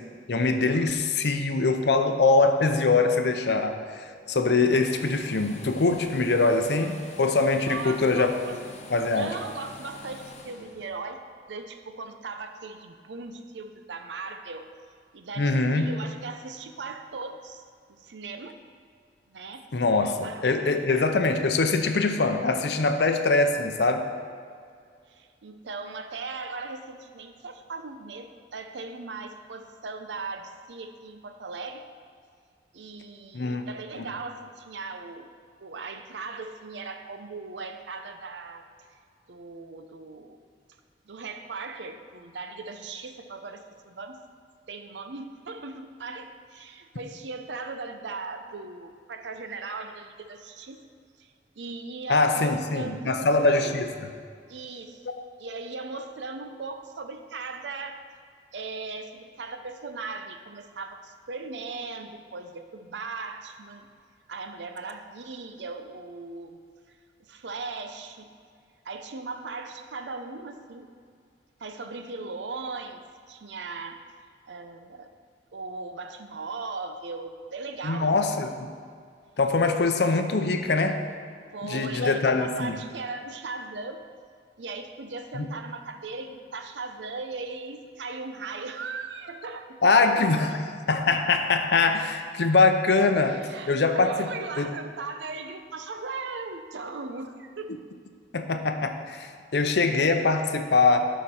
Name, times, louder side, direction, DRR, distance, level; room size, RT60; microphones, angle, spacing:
voice 1, 0.3-8.3 8.9-9.4 15.4-16.0 19.7-24.1 33.3-33.6 34.0-34.1 52.1-53.9 77.8-78.7 79.4-81.0 81.6-82.8 85.3-85.5 89.8-90.5 90.9-93.4 93.7-94.3 94.6-94.7 98.3-101.0, left 3 dB, 70° left, 6 dB, 0.6 m, -23 dB
sound 1, 4.8-11.0, left 2 dB, 40° left, 0.8 m, -45 dB
voice 2, 7.7-8.6 9.1-11.2 11.5-14.6 15.1-17.6 17.9-18.6 19.3-19.7 20.2-20.4 25.1-31.9 32.7-35.3 35.6-38.6 39.3-40.4 41.0-44.2 44.7-50.8 51.2-51.3 51.6-53.8 54.5-55.0 55.4-58.0 58.5-63.9 64.3-66.6 67.3-68.3 68.8-70.9 71.6-73.0 73.3-74.0 74.5-75.1 75.5-78.2 81.5-84.0 84.6-90.3 93.2-97.7, right 3 dB, 85° right, 7 dB, 0.6 m, -38 dB
11.5 x 5.1 x 4.3 m, 2.2 s
head